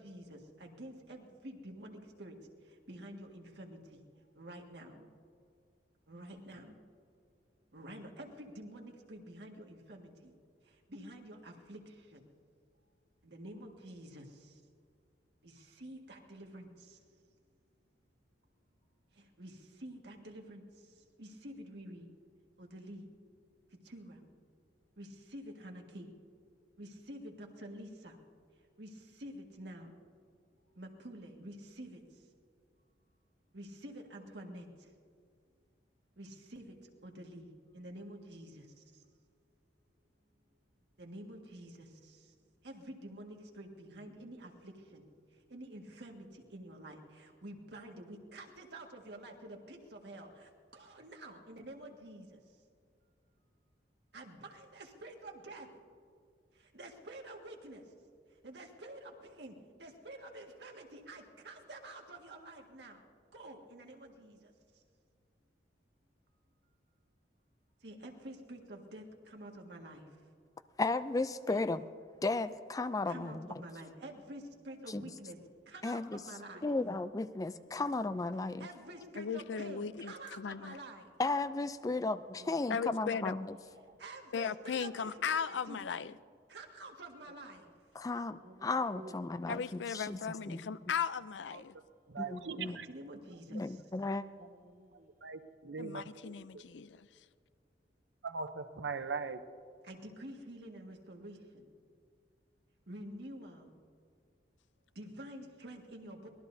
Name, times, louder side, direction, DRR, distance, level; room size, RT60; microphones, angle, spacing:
voice 1, 0.0-2.4 2.6-4.0 4.4-5.0 6.1-6.8 7.7-10.3 10.6-12.2 13.2-14.6 15.4-17.0 19.1-22.1 22.6-23.1 23.8-24.2 25.0-26.1 26.8-28.1 28.8-29.9 30.8-32.2 33.5-34.9 36.2-36.8 37.0-38.7 38.9-39.0 41.0-42.3 42.6-45.1 45.5-52.4 54.1-55.7 56.5-57.8 58.4-63.0 63.3-64.5 67.8-70.1 71.5-71.7 73.1-75.4 75.7-76.8 78.6-81.2 84.0-85.8 86.5-87.7 92.4-93.8 99.8-101.7 102.9-103.8 105.0-106.3, right 1 dB, 65° right, 1 dB, 1.8 m, -49 dB
voice 2, 70.8-71.8 72.2-73.5 74.9-75.0 75.8-76.2 76.6-78.7 81.2-83.6 88.0-90.2 90.5-90.7 92.2-92.8 93.5-94.2, left 3 dB, 20° left, 13 dB, 0.3 m, -34 dB
voice 3, 73.7-74.2 74.7-74.8 76.5-76.9 77.4-78.0 78.5-79.1 81.8-82.1 82.4-82.9 83.4-84.0 88.4-89.5 90.2-90.4 94.4-95.1, right 1 dB, 50° right, 7 dB, 1.0 m, -56 dB
voice 4, 79.2-80.8 82.7-83.3 84.3-86.2 89.5-91.8 95.8-97.1, left 6 dB, 85° left, 15 dB, 0.5 m, -37 dB
voice 5, 91.5-91.8 92.1-92.9 95.2-96.6 98.2-99.4, right 5 dB, 85° right, 10 dB, 0.7 m, -40 dB
24.0 x 19.0 x 2.7 m, 2.2 s
head